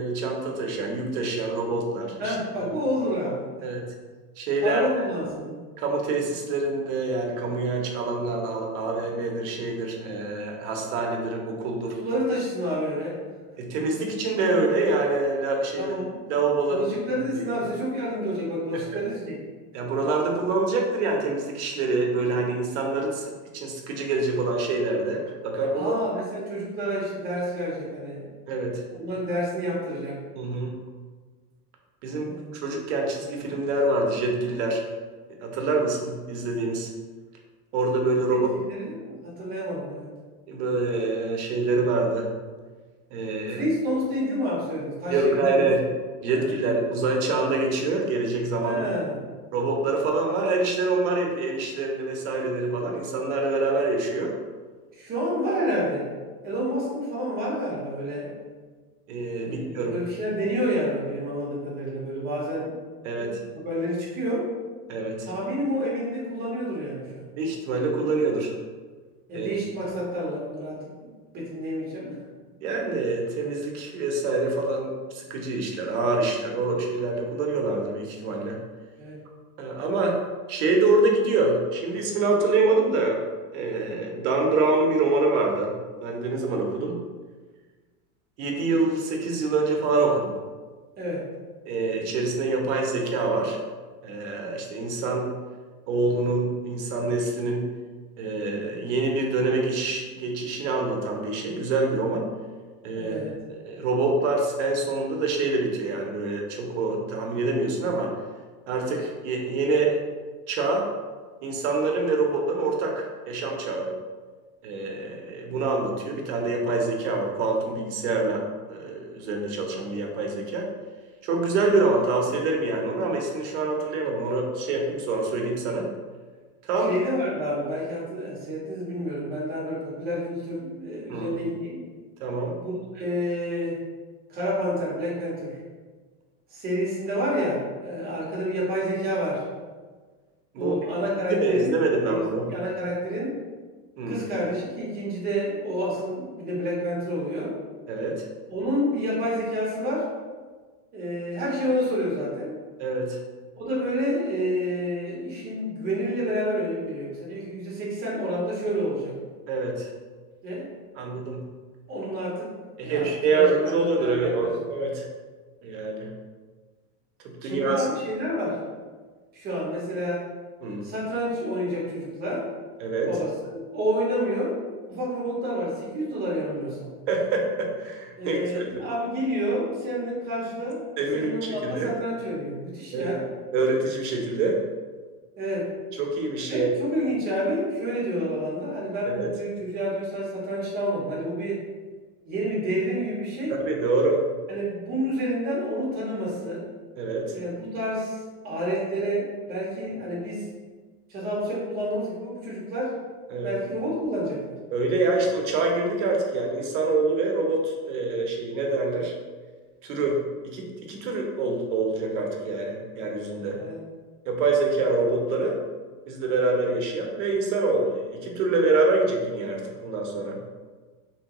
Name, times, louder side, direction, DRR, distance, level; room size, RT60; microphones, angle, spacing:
voice 1, 0.0-2.7 3.6-3.8 4.4-4.9 5.8-11.9 13.6-15.9 16.3-16.9 17.3-17.4 18.7-19.0 19.7-25.9 28.5-28.8 30.4-30.8 32.0-34.8 35.4-36.9 37.7-38.5 40.5-42.3 43.1-43.7 45.1-45.8 46.2-48.8 49.5-54.3 59.1-59.9 63.0-63.4 64.9-65.3 67.4-68.5 69.3-69.5 72.6-78.6 79.6-80.2 80.5-83.2 83.5-85.7 86.0-87.0 88.4-90.3 91.7-93.6 94.0-95.3 95.9-97.7 98.2-102.3 102.8-103.1 103.5-108.1 108.7-110.0 110.5-110.9 111.4-113.9 114.6-120.7 121.2-125.9 126.6-126.9 131.1-131.3 132.2-132.6 140.5-140.7 141.3-142.5 144.0-144.2 147.9-148.2 152.8-153.2 159.5-159.9 161.0-161.4 162.8-165.1 165.6-166.1 167.2-167.9 170.6-170.9 172.8-173.1 177.1-178.8 181.0-181.9 182.9-183.2 183.5-184.6 186.0-186.7 189.1-189.3 193.6-194.2 197.0-197.3 203.3-203.6 204.7-209.1 209.8-210.2 210.4-213.6 214.3-215.6 216.1-220.4, right 3 dB, 50° right, 1 dB, 0.8 m, -26 dB
voice 2, 2.2-3.7 4.6-5.6 12.0-13.2 15.8-16.2 16.7-19.4 25.7-28.3 29.0-30.2 32.2-32.6 38.3-40.1 43.5-45.7 46.3-46.5 48.6-49.3 54.9-56.1 56.4-58.3 59.4-62.8 63.1-64.5 65.2-67.3 69.3-71.1 71.3-72.2 79.0-79.2 91.0-91.3 102.9-103.3 123.6-123.8 126.8-131.8 132.6-133.8 134.3-135.6 136.5-139.4 140.6-141.8 142.1-142.2 142.5-143.4 144.1-147.6 148.5-150.1 150.9-152.6 153.6-159.1 160.4-160.7 161.9-162.5 162.8-164.5 167.4-168.6 169.3-170.3 170.8-172.5 173.0-174.5 174.9-176.9 178.2-180.8 181.1-183.3 185.4-185.7 186.5-191.6 192.3-193.5 194.5-196.6 197.3-200.5 201.1-203.0 203.4-204.6 213.5-213.8, equal, 20° right, -5 dB, 0.9 m, -29 dB
3.7 x 3.0 x 2.9 m, 1.4 s
supercardioid pair, 160°, 46 cm